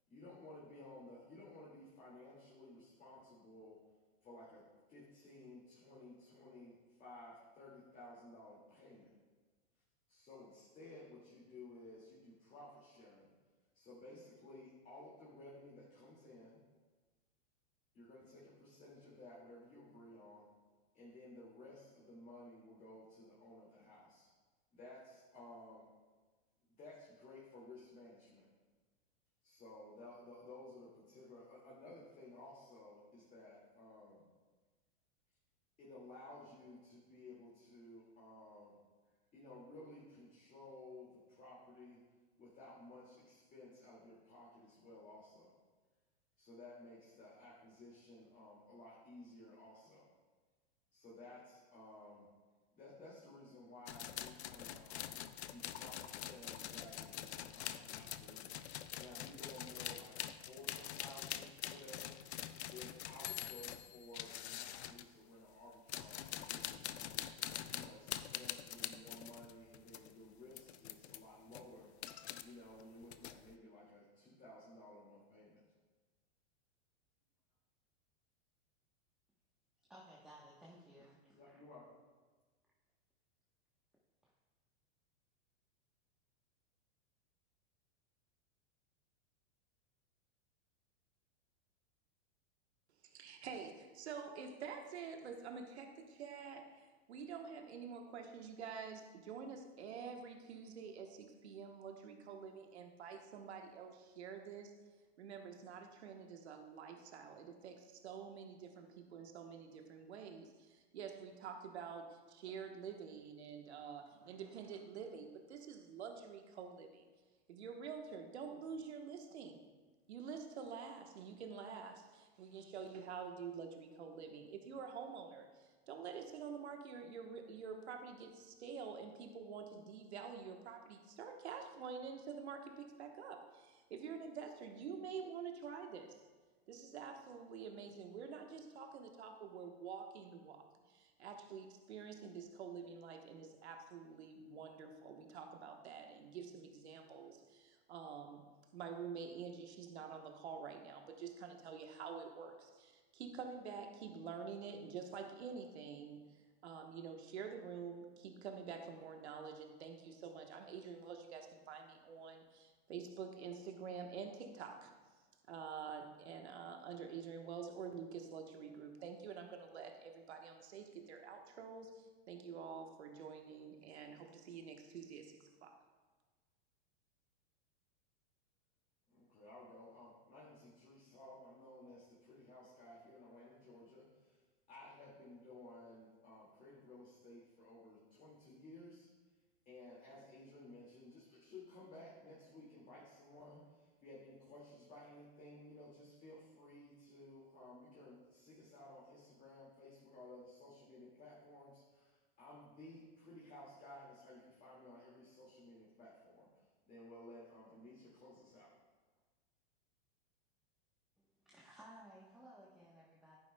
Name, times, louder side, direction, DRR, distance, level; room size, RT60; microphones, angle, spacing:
voice 1, 0.1-3.8 4.2-4.6 4.9-9.1 10.1-13.3 13.7-16.6 17.9-20.5 20.9-24.3 24.7-25.9 26.6-28.4 29.4-34.3 35.8-38.8 39.3-42.0 42.4-45.5 46.4-50.1 50.9-52.3 52.8-55.2 55.5-62.2 62.6-67.3 67.7-71.9 72.4-75.6 81.3-82.0 179.1-184.4 184.7-189.1 189.7-206.5 206.9-208.7, left 2 dB, 25° left, -6 dB, 2.1 m, -56 dB
sound 1, 53.9-65.1 65.7-70.1 70.5-71.2 71.5-72.4 72.8-73.5, left 12 dB, 75° left, 0.6 m, -45 dB
voice 2, 79.9-81.5 211.2-213.4, right 1 dB, ahead, -5 dB, 1.0 m, -59 dB
voice 3, 93.0-104.7 105.2-117.0 117.5-119.6 120.1-136.1 136.7-140.6 140.9-148.4 148.7-156.2 156.6-164.9 165.5-175.7, right 6 dB, 80° right, 4 dB, 1.2 m, -48 dB
10.5 x 9.4 x 2.2 m, 1.3 s
hypercardioid pair, 130°, 33 cm